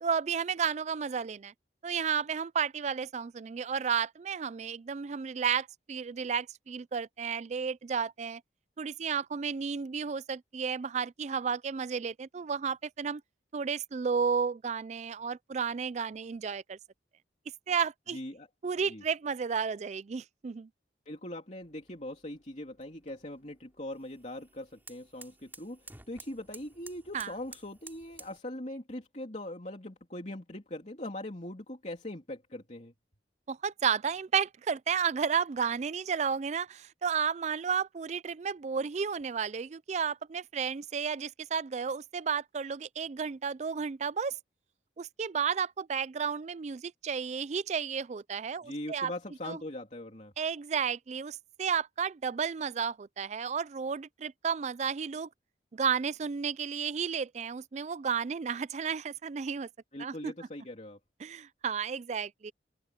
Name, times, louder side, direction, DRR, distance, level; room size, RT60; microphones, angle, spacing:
voice 1, 0.0-1.5 1.8-8.4 8.8-13.2 13.5-16.8 17.7-18.2 18.6-20.7 27.1-27.3 33.5-44.4 45.0-49.1 49.5-49.6 50.4-55.3 55.7-59.7 60.0-60.3 61.2-62.5, right 6 dB, 40° right, 0.4 m, -32 dB
voice 2, 18.1-18.5 18.9-19.0 21.0-32.9 48.6-50.3 59.9-61.0, left 1 dB, 40° left, 3.2 m, -41 dB
sound 1, 21.6-28.4, right 3 dB, 10° right, 3.1 m, -54 dB
open air
head